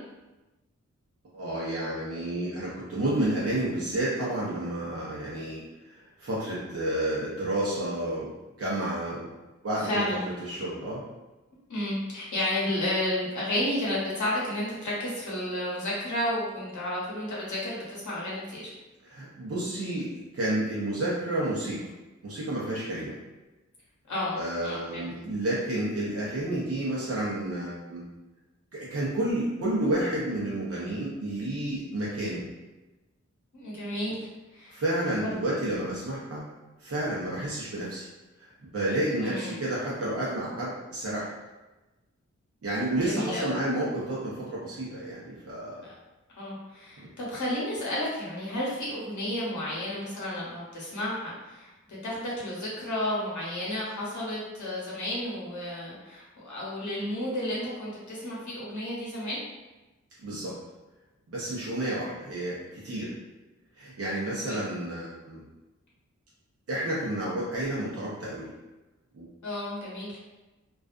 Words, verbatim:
آه، يعني أنا كنت مدمن أغاني وبالذات طبعًا لمّا يعني فترة آه، الدراسة، جامعة، بعد كده فعلًا. فترة الشغل، آه. إمم، يعني ال الأغاني كانت بتساعدك إن أنت تركّز في المذاكرة، وكنت على طول وأنت بتذاكر بتسمع أغاني كتير. بُصّي، كان المذاكرة موسيقى، موسيقى ما فيهاش كلمات. آه، آه، آمم، فهمت. لكن الأغاني دي مثلًا آمم، ك كان كل كل واحد من المغنيين ليه مكانه. جميل. فعلًا طب دلوقتي لمّا باسمعها، فعلًا ما باحسّش بنَفْسي، بالاقي نَفْسي إمم، كده حتى لو قاعد مع حد سرحت. يعني ولسه جميل حاصل أوي. معايا الموقف دوّة من فترة بسيطة يعني ف آه. إمم. طب خلّيني أسألك يعني هل في أغنية معيّنة مثلًا لمّا بتسمعها بتاخدك لذكرى معيّنة حصلت زمان و أو للmood اللي أنت كنت بتسمع فيه الأغنية دي زمان؟ بالضبط. بس مش أغنية واحدة، هي كتير. يعني مثلًا إمم. آمم، إحنا كُنّا و عيلة مترابطة أوي. و آه، جميل.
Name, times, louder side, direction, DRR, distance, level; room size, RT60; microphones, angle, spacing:
voice 1, 1.3-9.3 9.6-10.0 10.4-11.1 19.0-20.1 20.3-21.8 22.2-23.2 24.3-28.0 28.7-32.5 34.7-36.5 36.8-38.1 38.4-41.3 42.6-45.9 47.0-47.1 60.2-60.5 61.3-63.1 63.8-65.4 66.7-68.5 69.1-69.3, right 1 dB, 55° right, -7 dB, 0.7 m, -30 dB
voice 2, 9.8-10.2 11.7-18.7 24.1-25.0 33.5-34.2 34.5-34.8 35.2-35.3 39.2-39.5 43.0-43.6 45.8-45.9 46.4-59.4 64.5-64.6 69.4-70.2, left 1 dB, 85° left, -6 dB, 0.9 m, -32 dB
2.4 x 2.3 x 2.4 m, 1.1 s
cardioid pair, 55°, 29 cm